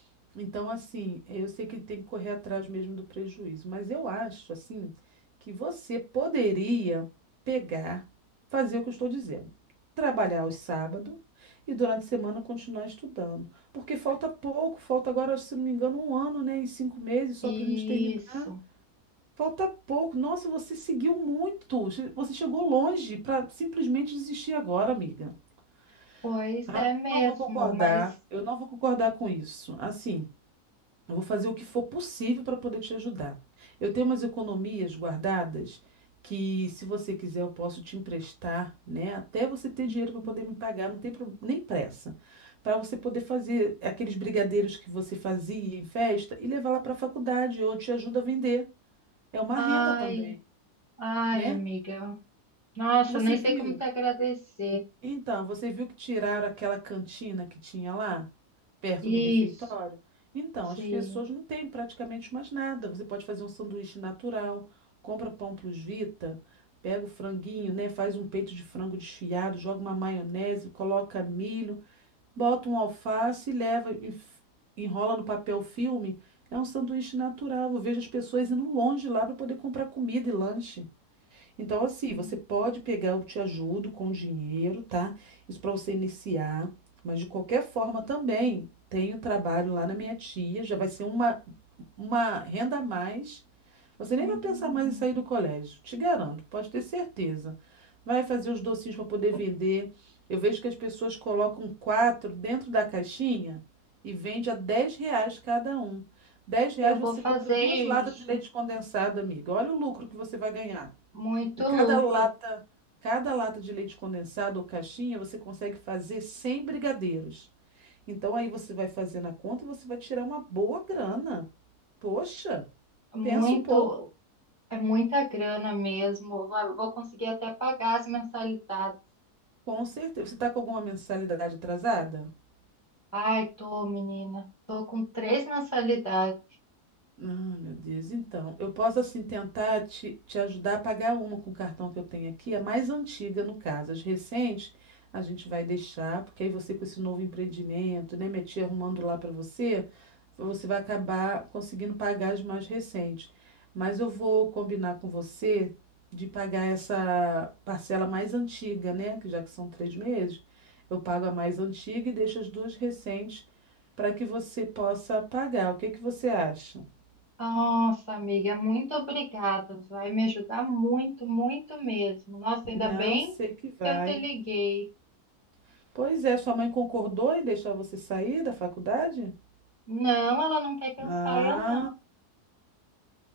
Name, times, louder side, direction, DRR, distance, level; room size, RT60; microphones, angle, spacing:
voice 1, 0.3-4.9 5.5-7.1 7.5-8.0 8.5-9.5 10.0-13.4 13.7-18.5 19.4-25.3 26.7-26.8 27.1-30.3 31.1-35.8 36.2-42.0 42.3-48.7 49.3-50.3 51.3-51.6 53.1-53.8 55.0-58.2 58.8-59.9 60.3-64.6 65.0-66.4 66.8-71.8 72.4-74.1 74.8-76.1 76.5-80.8 81.3-86.7 87.0-88.7 88.9-91.4 92.0-93.4 94.0-97.5 98.1-99.9 100.3-103.6 104.0-106.0 106.5-107.1 107.4-110.9 111.7-112.6 113.0-117.5 118.1-121.4 122.0-122.6 123.2-123.9 129.7-132.3 137.2-144.7 145.1-149.8 150.4-153.3 153.7-155.7 156.1-160.4 160.9-163.4 164.0-166.9 172.7-174.2 175.9-179.3 181.0-181.9, right 2 dB, 70° right, 4 dB, 1.1 m, -31 dB
voice 2, 17.4-18.2 18.5-18.6 26.2-28.0 40.2-40.4 49.6-50.3 51.0-52.2 52.7-54.8 59.0-59.6 60.8-61.2 82.1-82.3 94.2-95.0 106.8-108.0 111.1-112.3 123.1-124.0 124.7-128.9 133.1-136.3 167.4-173.3 173.8-174.9 179.9-181.9, right 1 dB, 15° left, -4 dB, 0.7 m, -29 dB
2.8 x 2.1 x 3.3 m, 0.26 s
omnidirectional pair, 1.7 m